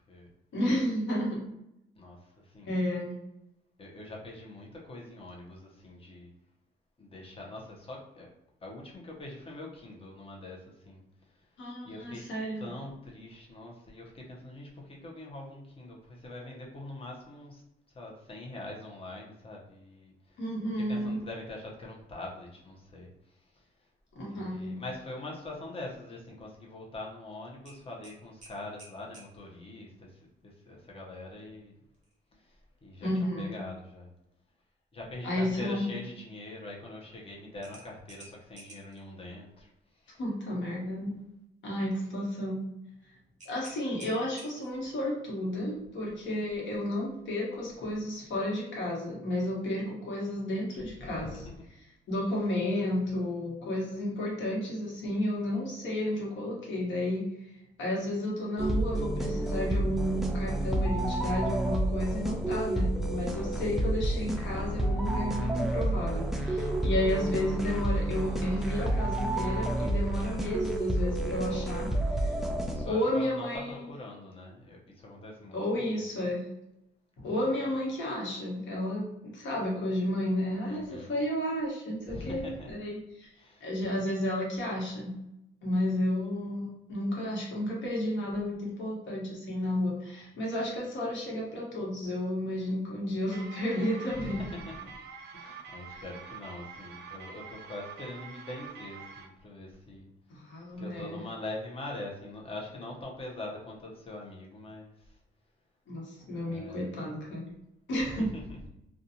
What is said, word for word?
Porque, nossa, assim, É. eu, eu já perdi muita coisa em ônibus, assim, de deixar. Nossa, só. é, A última que eu perdi foi meu Kindle numa dessas, assim. E eu Ah, fiquei sério. tão triste, nossa. E eu fiquei pensando, gente, por que que alguém rouba um Kindle? Porque você vai vender por no máximo uns, sei lá, cem reais online, sabe? E eu fiquei pensando que Uhum, devem ter achado que era um tablet, não sei. E... uhum. Mas foi uma situação dessas, de assim, consegui voltar no ônibus, falei com os caras lá, né, motorista, esse- esse- essa galera, e, e já tinham Uhum. pegado já. Já perdi Aí você carteira não. cheia de dinheiro, aí quando eu cheguei me deram a carteira, só que sem dinheiro nenhum dentro. Puta merda, né? Ai, que situação. Assim, eu acho que eu sou muito sortuda, porque eu não perco as coisas fora de casa, mas eu perco coisas dentro de casa. Documento, coisas importantes assim, eu não sei onde eu coloquei. Daí, aí, às vezes eu tô na rua, vou precisar de algum cartão, uma identidade, alguma coisa e não tá, né? Mas eu sei que eu deixei em casa em algum lugar muito improvável. E aí, às vezes, demora, eu reviro a casa inteira e demora meses, às vezes, pra eu achar. Só de Ou a quando minha não tá mãe, procurando, né? Eu- Isso acontece muito ou comigo. isso, é. Ou a minha mãe que acha. Ela sabe a coisa de mãe, né? Ah, se Uhum. foi, eu acho, não sei o quê. Daí, já- às vezes ela que acha. Mas eu nunca, acho que eu nunca perdi nada muito importante assim na rua. Mas eu acho que essa hora chega pra todos. Eu imagino que um dia eu vou perder também. Ah, espero que não, assim. Eu, eu tô quase querendo me benzer, assim, pra ver se. Ah, Que eu tô é. numa leve maré, assim. não- Acho que não tão pesada quanto a do seu amigo, mas. Nossa, meu amigo, É... coitado, cara.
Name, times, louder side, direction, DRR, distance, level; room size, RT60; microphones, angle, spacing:
voice 1, 0.5-1.4 2.7-3.1 11.6-12.7 20.4-21.3 24.1-24.8 33.0-33.6 35.2-35.9 40.2-41.2 41.6-42.6 43.4-57.2 57.8-72.4 72.8-73.8 75.5-76.4 77.2-83.3 83.6-85.1 85.6-94.4 95.9-96.0 100.3-101.2 105.9-107.4 107.9-108.3, left 1 dB, 70° left, -3 dB, 1.1 m, -32 dB
voice 2, 2.4-2.7 3.8-6.3 7.0-8.3 8.6-10.6 10.8-11.0 11.8-12.2 12.6-17.6 17.9-23.1 24.2-30.1 30.7-31.7 32.5-32.6 32.8-34.1 34.9-39.7 40.0-40.2 51.0-51.5 63.4-63.6 72.7-76.0 80.7-81.1 82.1-82.7 83.4-83.7 94.1-94.9 95.3-100.1 100.8-104.9 106.3-106.9 108.0-108.5, left 2 dB, 30° left, -2 dB, 0.8 m, -43 dB
sound 1, 27.6-29.3 31.9-32.2 32.6-32.7 37.6-39.0 43.4-44.8, right 2 dB, 35° right, 1.0 m, -51 dB
sound 2, 58.6-72.9, right 1 dB, ahead, 0.4 m, -30 dB
sound 3, 93.3-99.3, right 5 dB, 60° right, 0.5 m, -46 dB
2.5 x 2.4 x 2.8 m, 0.85 s
cardioid pair, 90°, 20 cm